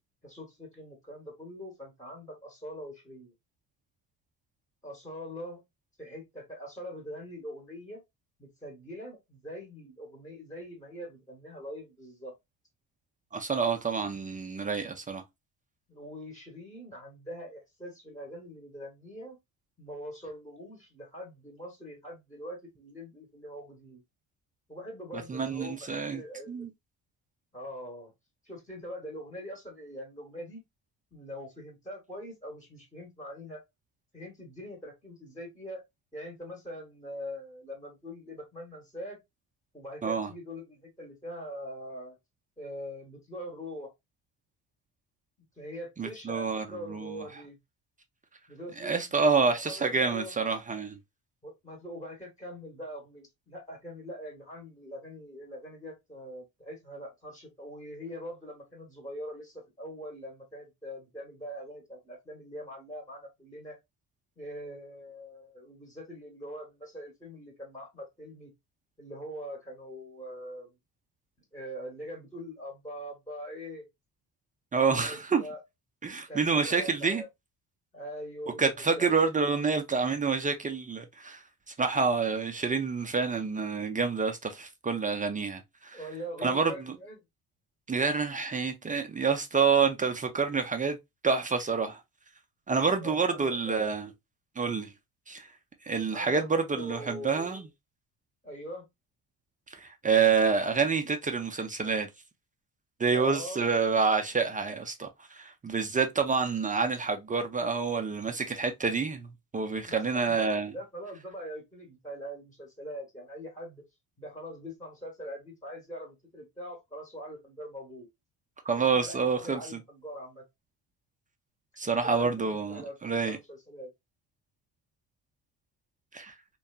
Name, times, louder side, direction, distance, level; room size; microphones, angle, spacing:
voice 1, 0.2-3.3 4.8-5.6 6.0-8.0 8.4-12.3 15.9-19.4 19.8-24.0 24.7-26.7 27.5-28.1 28.4-30.6 31.1-33.6 34.1-35.8 36.1-39.2 39.7-42.2 42.6-43.9 45.6-47.6 48.5-49.3 49.6-50.3 51.4-63.8 64.4-68.5 69.0-70.7 71.5-73.9 75.0-75.6 76.3-77.3 77.9-79.2 85.9-87.2 93.0-93.8 96.1-97.5 98.4-98.9 103.1-103.7 109.9-113.8 114.2-118.1 118.9-120.4 122.0-123.9, equal, 10° left, 0.9 m, -43 dB
voice 2, 13.3-15.2 25.1-26.2 26.5-26.7 40.0-40.3 46.0-47.3 48.8-51.0 74.7-75.4 76.0-77.2 78.6-81.4 81.8-86.0 86.4-87.0 87.9-91.0 91.2-92.0 92.7-94.1 94.6-94.9 95.3-95.5 95.8-97.7 99.7-102.1 103.0-110.7 118.6-119.8 121.8-123.4 126.1-126.4, right 5 dB, 20° right, 0.3 m, -28 dB
2.6 x 2.2 x 2.2 m
supercardioid pair, 70°, 45 cm